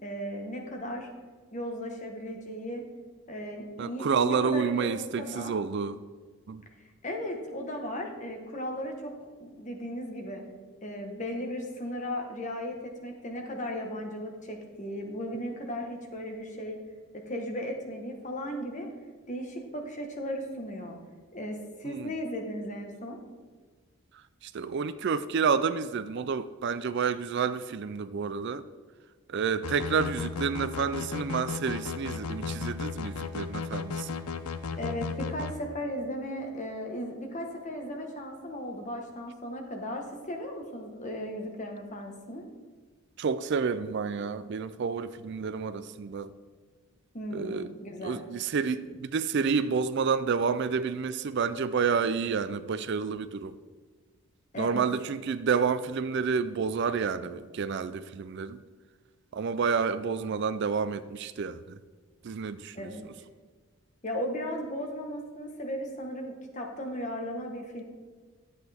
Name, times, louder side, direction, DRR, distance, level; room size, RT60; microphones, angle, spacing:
voice 1, 0.0-1.1 1.5-2.8 3.3-5.5 7.0-9.1 9.4-10.4 10.8-12.7 13.0-16.8 17.1-18.9 19.3-21.0 21.3-23.2 34.8-42.4 47.1-48.2 54.5-54.8 62.7-63.0 64.0-67.8, equal, 35° left, 3 dB, 1.3 m, -36 dB
voice 2, 3.8-6.0 6.5-6.6 21.8-22.1 24.4-28.7 29.3-34.1 43.2-46.3 47.3-47.7 48.0-53.6 54.6-58.6 59.3-61.8 62.2-62.9, right 5 dB, 50° right, 13 dB, 0.3 m, -29 dB
sound 1, 29.6-35.5, left 5 dB, 80° left, 0.6 m, -34 dB
12.0 x 8.1 x 3.5 m, 1.5 s
head